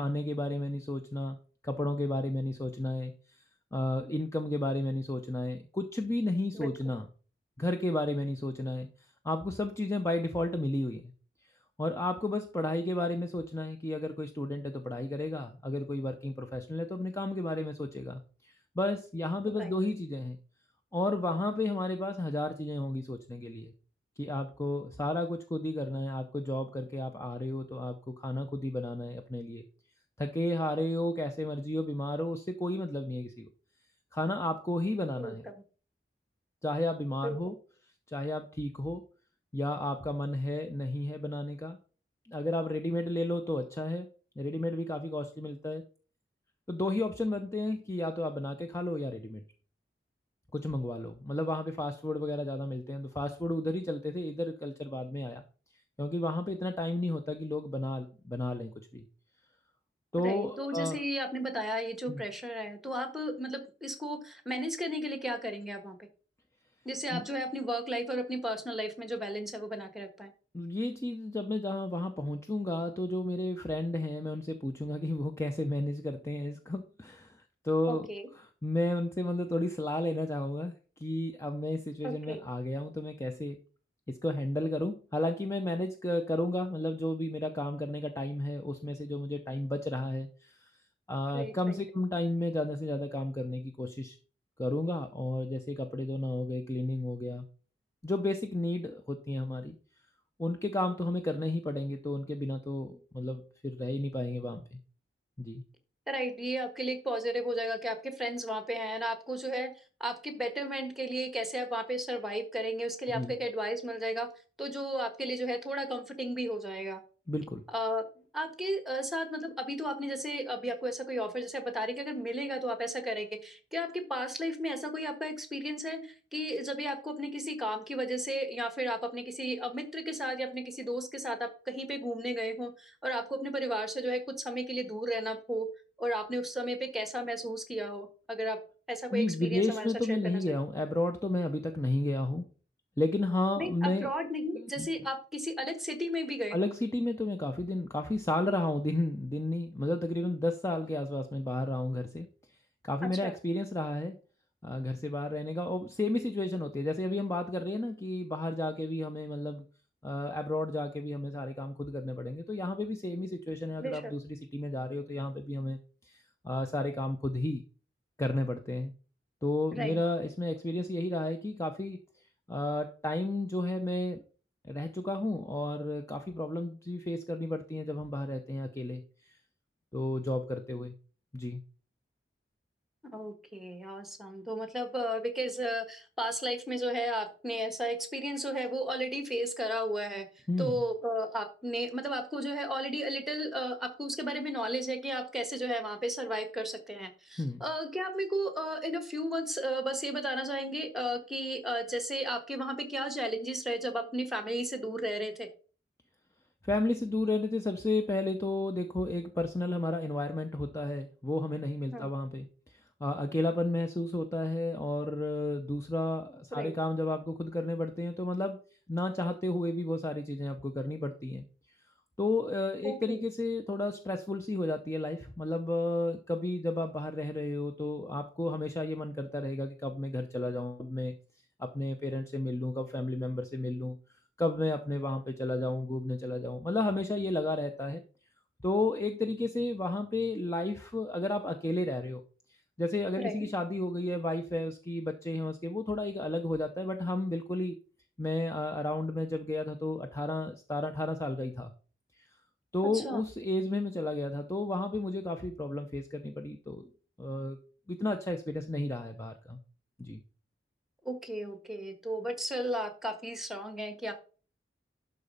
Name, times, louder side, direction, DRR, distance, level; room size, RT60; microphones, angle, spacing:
voice 1, 0.0-1.4 1.6-3.1 3.7-7.1 7.6-8.9 9.2-11.1 11.8-20.4 20.9-23.7 24.2-29.6 30.2-33.5 34.1-35.4 36.6-37.5 38.1-39.0 39.5-41.8 42.3-44.1 44.4-45.8 46.7-49.4 50.5-55.4 56.0-59.1 60.1-61.0 62.1-62.2 67.1-67.2 70.5-78.1 78.4-83.6 84.2-90.7 91.1-94.2 94.6-97.4 98.0-99.7 100.4-104.8 105.4-105.6 113.1-113.3 117.3-117.6 139.1-142.4 143.0-144.1 144.5-144.9 146.5-152.3 152.8-154.2 154.6-159.7 160.0-165.8 166.0-167.6 168.2-168.9 169.4-172.0 172.5-174.2 174.6-179.0 179.3-179.4 179.9-180.9 181.3-181.6 190.5-190.8 197.4-197.6 206.6-218.6 218.9-221.5 222.2-231.1 231.6-234.0 234.4-238.0 238.6-242.2 242.8-247.8 248.2-251.7 252.7-256.9 257.2-257.6 257.9-259.6 260.0-260.2, left 1 dB, 15° left, 5 dB, 0.7 m, -32 dB
voice 2, 60.2-66.0 66.8-70.3 77.9-78.3 82.0-82.4 91.3-91.8 106.1-109.7 110.0-114.3 114.6-117.0 117.7-118.0 118.3-135.7 136.0-138.6 138.9-140.6 143.6-146.7 153.2-153.3 163.8-164.1 169.7-170.0 183.0-190.3 190.6-205.5 211.9-212.1 216.5-216.7 222.8-223.2 243.2-243.4 252.9-253.2 261.0-264.1, equal, ahead, 6 dB, 1.4 m, -34 dB
11.5 x 4.1 x 5.4 m, 0.39 s
head